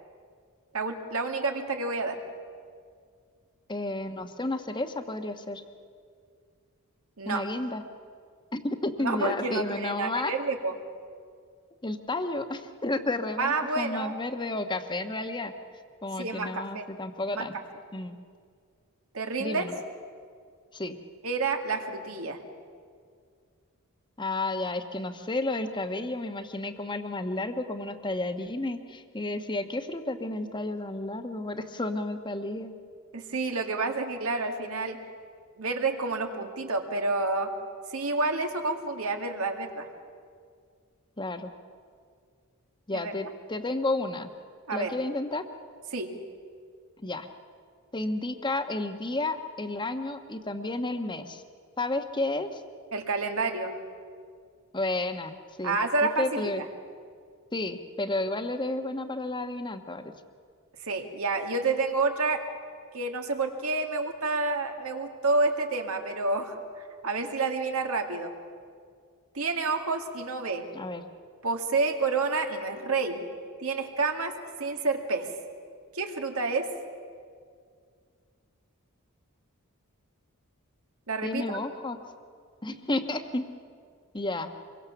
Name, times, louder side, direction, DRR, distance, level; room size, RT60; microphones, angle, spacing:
voice 1, 0.7-2.2 7.2-7.4 9.0-10.7 13.4-14.1 16.2-16.9 17.3-17.5 19.1-19.7 21.2-22.4 33.1-35.0 35.6-37.5 37.9-39.9 42.9-43.1 44.7-44.9 45.9-46.1 52.9-53.7 55.6-56.6 60.8-62.4 62.9-66.5 67.0-68.3 69.3-70.6 71.4-73.2 73.6-74.3 74.6-75.3 75.9-76.7 81.1-81.5, right 3 dB, 75° right, 4 dB, 2.2 m, -29 dB
voice 2, 3.7-5.6 7.2-7.8 8.5-10.3 11.8-15.5 16.0-17.5 17.9-18.2 19.4-19.8 20.7-21.0 24.2-32.7 41.2-41.5 42.9-44.3 44.7-45.5 47.0-47.3 47.9-51.4 51.8-52.6 54.7-55.8 56.2-56.6 57.5-60.1 70.7-71.0 81.2-82.0 82.6-83.4 84.1-84.5, left 2 dB, 20° left, 7 dB, 1.1 m, -32 dB
25.5 x 22.5 x 7.0 m, 2.2 s
head